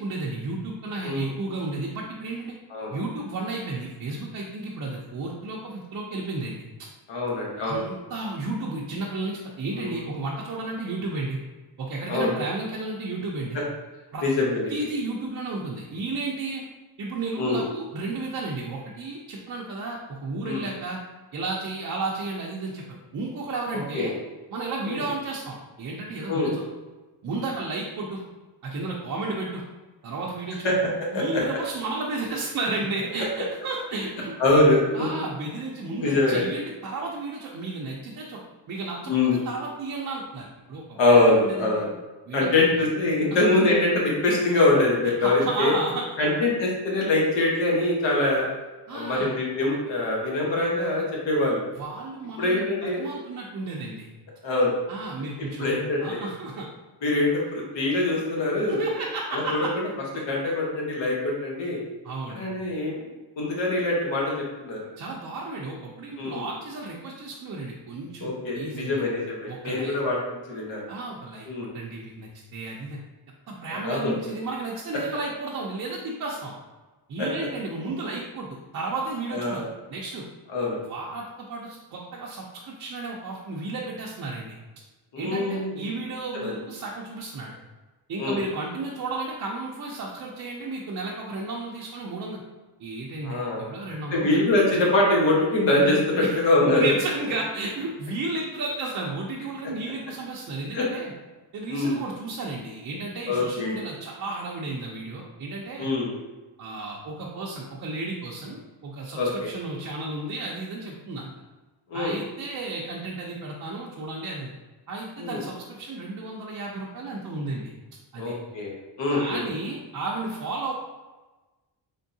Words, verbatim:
ఉండేదండి. యూట్యూబ్ కన్నా హ్మ్. ఎక్కువగా ఉండేది. బట్ ఇప్పుడేంటంటే అవును. యూట్యూబ్ వన్ అయిపోయింది. ఫేస్‌బుక్ ఐ థింక్ ఇప్పుడు అది ఫోర్త్‌లోకో, ఫిఫ్త్‌లోకెళ్ళిపోయిందండి. అవునండి. అవును. అంతా యూట్యూబ్ చిన్న పిల్లల నుంచి పె ఏంటండి హ్మ్. ఒక వంట చూడాలంటే యూట్యూబే అండి. ఒక ఎక్కడికైనా అవును. ట్రావెలింగ్‌కెళ్ళాలంటే యూట్యూబే అండి. నిజమే. నిజమే. ప్రతీదీ యూట్యూబ్‌లోనే ఉంటుంది. ఈళ్ళేంటి ఇప్పుడు నేను హ్మ్. నాకు రెండు విధాలండి. ఒకటి చెప్తున్నాను కదా! ఒక హ్మ్. ఊరెళ్ళాక ఇలా చెయ్యి, అలా చేయండి అది ఇది అని చెప్పారు. ఇంకొకళ్ళెవరంటే ఓకే. మనం ఇలా వీడియో ఆన్ చేస్తాం. ఏంటంటే ఏదో వీడియో హ్మ్. చూ ముందక్కడ లైక్ కొట్టు, ఆ కిందన కామెంట్ పెట్టు, తర్వాత వీడియో చూడు. ఈ రివర్స్ మనల్ని బెదిరిస్తున్నారండి. అవును. ఆ! బెదిరించి ముందు ఇది నిజమే. చెయ్యండి. తర్వాత వీడియో చూ మీకు నచ్చితే చు మీకు నచ్చకపోతే హ్మ్. తర్వాత తీయండి అంటున్నారు. ఇప్పుడు ఒకప్పుడు ఎలా అవును. ఉండేదండి? అవును. వీడియో కంటెంట్ చూడండి చూస్తే హ్మ్. ఇంతకుముందేంటంటే రిక్వెస్టింగ్‌గా ఉండేది. మీరు గమనిస్తే ఆ! కంటెంట్ నచ్చితేనే లైక్ చేయండి అని చాలా ఆహ్, మరి ఆ! వి విమ్ ఆహ్, వినమ్రంగా చెప్పేవాళ్ళు. వాళ్ళు మనల్ని ఇప్పుడేంటంటే బతిమాలుతున్నట్టుండేదండి. అవును. ఆ! మీరు కొంచెం ఆ! ఇప్పుడేంటంటే మీరేంటో ఫ్రీ ఫ్రీగా చూస్తున్నారు. అలా చూడకుండా ఫస్ట్ గంట కొట్టండి, లైక్ కొట్టండి అవును. అని ముందుగానే ఇలాంటి మాటలు చెప్తున్నారు. చాలా దారుణమండి. ఒకప్పుడు ఇంక హ్మ్. లాక్ చేసి ఆళ్ళు రిక్వెస్ట్ చేసుకునేవారండి. కొంచెం ఓకే. ప్లీజ్ అండి. నిజమే. నిజమే. ఒక నేను లై గూడా వాటి గురించి విన్నాను. ఆ! ఒక లైక్ హ్మ్. కొట్టండి మీకు నచ్చితే అది ఇది ఎంత ప్రేమగా అవును. అనిపించేది. మనకు నచ్చితే నిజంగా లైక్ కొడతామండి. లేదా తిప్పేస్తాం. ఈళ్ళేంటండి ముందు లైక్ కొట్టు. తర్వాతే వీడియో చూడు. ఆ! నెక్స్ట్ అవును. వాటితో పాటు స్ కొత్తగా సబ్స్క్రిప్షన్ అనే ఒక ఆప్షన్ వీళ్ళే పెట్టేస్తున్నారండి. ఏంటంటే ఈ హ్మ్. వీడియో నిజమే అండి. బదులు సగం చూపిస్తున్నాడు. ఇంకా హ్మ్. మీరు కంటిన్యూ చూడాలంటే కన్ఫర్మ్ సబ్స్క్రైబ్ చేయండి. మీకు నెలకి ఒక రెండు వందలు తీసుకోండి మూడు వందలు ఆ! ఏటండి ఎప్పటికి అంటే రెండు వందలు వీళ్ళు మూడు వందలు గూడా చిన్నపాటి ఓటీటీని రన్ చేస్తున్నట్టుగా ఉన్నారు. నిజంగా వీళ్ళెక్కువ రన్ చేస్తున్నారు. ఓటీటీ వాళ్ళు కన్నా వీళ్ళెక్కువ సంపాదిస్తున్నారు. ఎందుకంటే నేను హ్మ్. రీసెంట్‌గా ఒకటి చూసానండి. ఏంటంటే ఈ సోషల్ ఓకే. మీడియాలో చాలా హడావిడైంది ఆ వీడియో. ఏంటంటే హ్మ్. ఆహ్, ఒక పర్సన్ ఒక లేడీ పర్సన్ ఒక ఓకే. సబ్స్క్రిప్షన్ ఛానెల్ ఉంది. అది ఇది అని చెప్తుందంట. హ్మ్. అయితే కంటెంట్ అది పెడతాను చూడండి అది ఇది. అయితే దాని హ్మ్. సబ్స్క్రిప్షన్ రెండు వందల యాభై రూపాయలో ఎంతో ఉందండి. అది. ఓకే. హ్మ్. హ్మ్. కానీ ఆవిడని ఫాలో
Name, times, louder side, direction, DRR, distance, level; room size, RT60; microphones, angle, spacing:
voice 1, 0.0-2.5 2.9-6.9 7.6-11.4 11.8-13.6 14.1-14.3 14.7-16.6 17.0-21.0 21.3-24.1 24.5-26.7 27.2-28.2 28.6-29.6 30.0-30.7 31.1-34.3 34.9-38.4 38.7-41.9 42.3-42.7 45.0-46.1 48.9-49.3 51.8-54.1 54.9-55.7 56.0-56.7 58.7-59.7 60.1-60.2 62.0-62.5 65.0-69.0 69.5-69.9 70.9-71.5 71.7-73.0 73.5-76.5 77.1-80.3 80.8-84.6 85.2-87.6 88.1-92.4 92.8-94.4 96.2-96.4 96.8-101.1 101.5-105.9 106.6-111.3 111.9-114.5 114.9-117.7 118.1-118.4 119.1-120.7, right 3 dB, 45° right, -4 dB, 0.5 m, -33 dB
voice 2, 7.1-7.8 9.7-10.0 12.1-12.3 13.5-13.6 14.2-14.7 17.4-17.6 20.4-20.6 23.9-24.1 24.8-25.0 26.3-26.5 30.6-30.8 31.1-31.4 34.4-34.8 36.0-36.4 39.1-39.4 40.9-42.0 42.3-45.7 46.2-48.5 48.9-51.6 52.4-53.0 54.4-54.7 55.6-56.2 57.0-58.8 59.3-59.7 60.3-61.8 62.3-63.0 63.4-64.8 66.2-66.4 68.2-70.2 70.5-70.8 71.5-71.7 73.7-74.2 77.2-77.3 79.3-79.7 80.5-80.8 85.1-85.8 86.3-86.6 88.2-88.4 93.2-93.6 94.1-96.9 100.7-100.8 101.7-102.0 103.3-103.8 105.8-106.1 109.1-109.5 111.9-112.2 115.2-115.4 118.2-118.7 119.0-119.5, left 2 dB, 80° left, -3 dB, 1.3 m, -23 dB
3.7 x 3.5 x 2.7 m, 1.2 s
cardioid pair, 145°, 44 cm